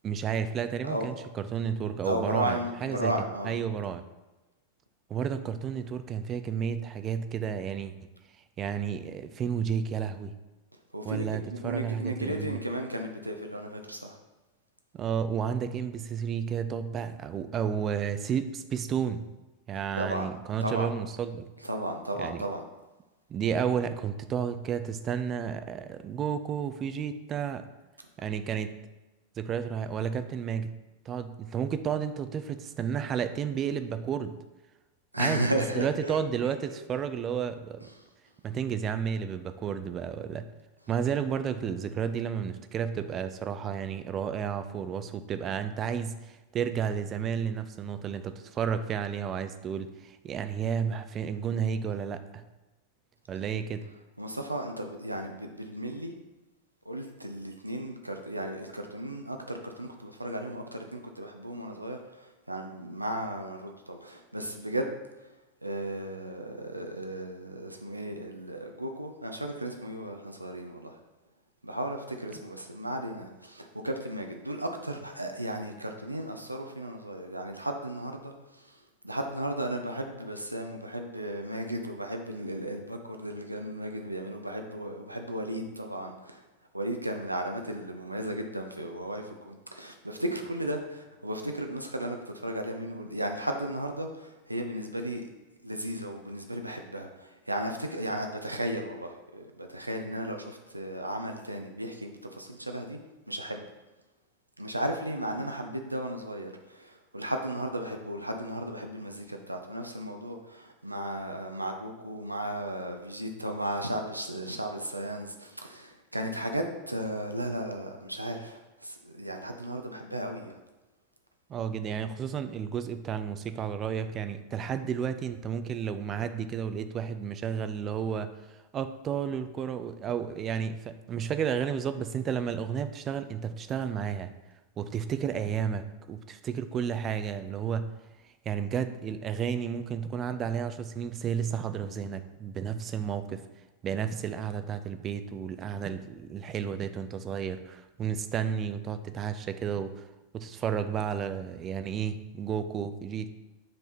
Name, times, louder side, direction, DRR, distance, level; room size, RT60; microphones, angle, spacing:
voice 1, 0.0-3.1 3.4-4.0 5.1-7.9 8.6-10.3 11.1-12.6 14.9-19.3 19.7-21.5 22.1-22.4 23.3-27.7 28.2-28.8 29.4-30.7 31.1-34.4 35.2-35.5 35.7-37.9 38.4-40.5 40.9-52.4 53.3-53.9 121.5-128.3 128.7-134.3 134.8-137.9 138.5-143.4 143.8-150.1 150.3-153.3, right 7 dB, 30° right, 10 dB, 0.4 m, -32 dB
voice 2, 0.8-1.3 2.0-3.6 10.9-14.2 20.0-20.3 20.6-20.9 21.6-22.6 35.1-36.2 36.8-36.9 54.2-56.1 56.9-65.0 65.6-71.0 71.6-78.8 79.0-86.4 86.7-95.3 95.6-103.0 103.3-103.6 104.6-120.6, right 1 dB, 85° right, 4 dB, 0.6 m, -35 dB
6.8 x 3.5 x 4.1 m, 1.1 s
figure-of-eight pair, 90°, 0 cm